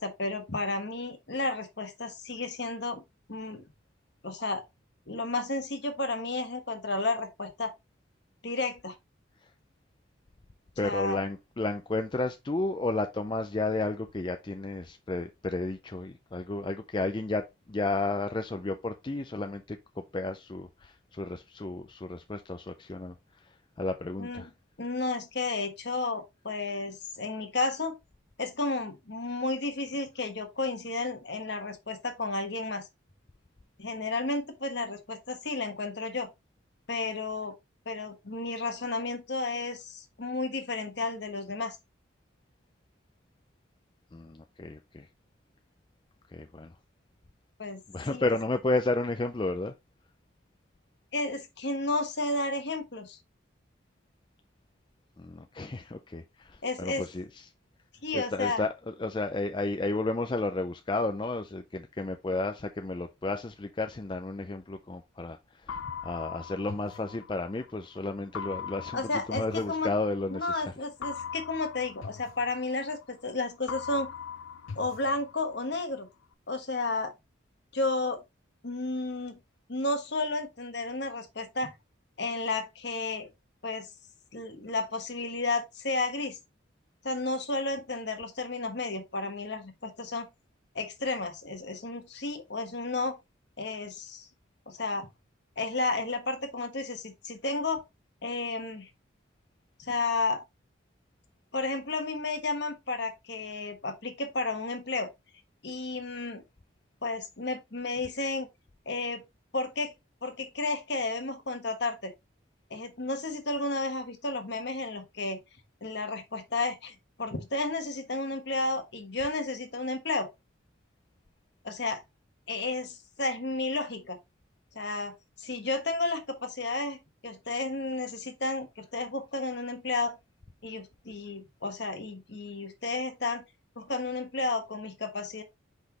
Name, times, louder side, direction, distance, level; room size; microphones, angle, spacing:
voice 1, 0.0-3.0 3.3-3.6 4.2-4.6 5.1-7.7 8.4-8.9 10.8-11.2 24.2-24.4 24.8-28.0 28.4-32.9 33.8-36.3 36.9-37.5 37.9-41.8 47.6-47.8 48.1-48.3 51.1-53.2 56.6-57.0 58.0-58.7 68.9-69.9 70.3-74.1 74.7-76.1 76.5-77.1 77.7-78.2 78.6-79.4 79.7-81.7 82.2-83.3 83.6-83.9 84.3-86.4 87.0-90.3 90.7-93.2 93.6-94.3 94.7-95.1 95.6-97.8 98.2-98.9 99.8-100.4 101.5-105.1 105.6-106.4 107.0-108.5 108.9-109.2 109.5-109.9 110.2-112.1 112.7-115.4 115.8-120.3 121.6-122.0 122.5-124.2 124.7-127.0 127.2-130.2 130.6-133.4 133.8-135.4, left 3 dB, 55° left, 1.3 m, -32 dB
voice 2, 10.8-24.5 44.1-45.1 46.3-46.8 47.9-49.7 55.2-57.5 58.1-69.0 69.3-70.7, left 2 dB, 25° left, 0.4 m, -32 dB
sound 1, 65.7-67.8 68.3-70.4 71.0-73.3 73.7-75.8, left 7 dB, 80° left, 0.5 m, -41 dB
6.0 x 5.4 x 3.0 m
head